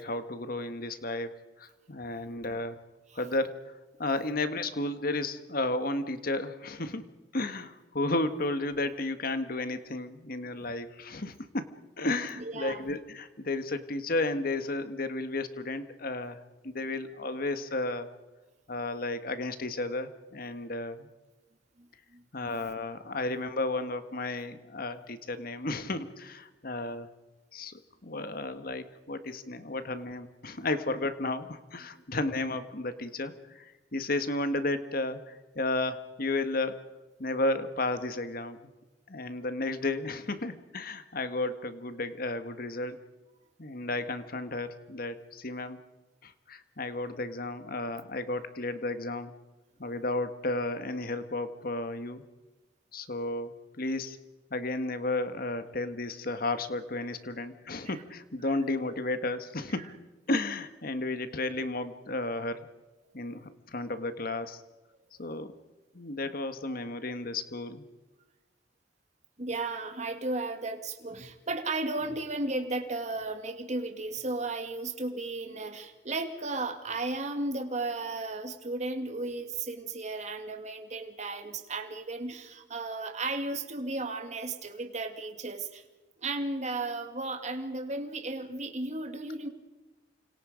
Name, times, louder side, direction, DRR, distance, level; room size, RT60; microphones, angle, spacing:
voice 1, 0.0-2.8 3.1-3.5 4.0-7.1 7.3-11.7 12.0-18.1 18.7-21.1 22.3-27.1 27.5-36.8 37.2-38.7 39.1-43.0 43.6-45.8 46.2-49.3 49.8-52.2 52.9-54.2 54.5-60.0 60.3-62.7 63.1-64.6 65.2-65.5 65.9-67.8, left 2 dB, 55° left, 9 dB, 1.6 m, -33 dB
voice 2, 12.3-12.8 21.8-22.6 57.8-58.0 63.3-63.4 66.7-66.8 69.4-85.8 86.2-89.5, right 2 dB, 40° right, 5 dB, 2.3 m, -35 dB
29.5 x 26.0 x 5.2 m, 1.2 s
head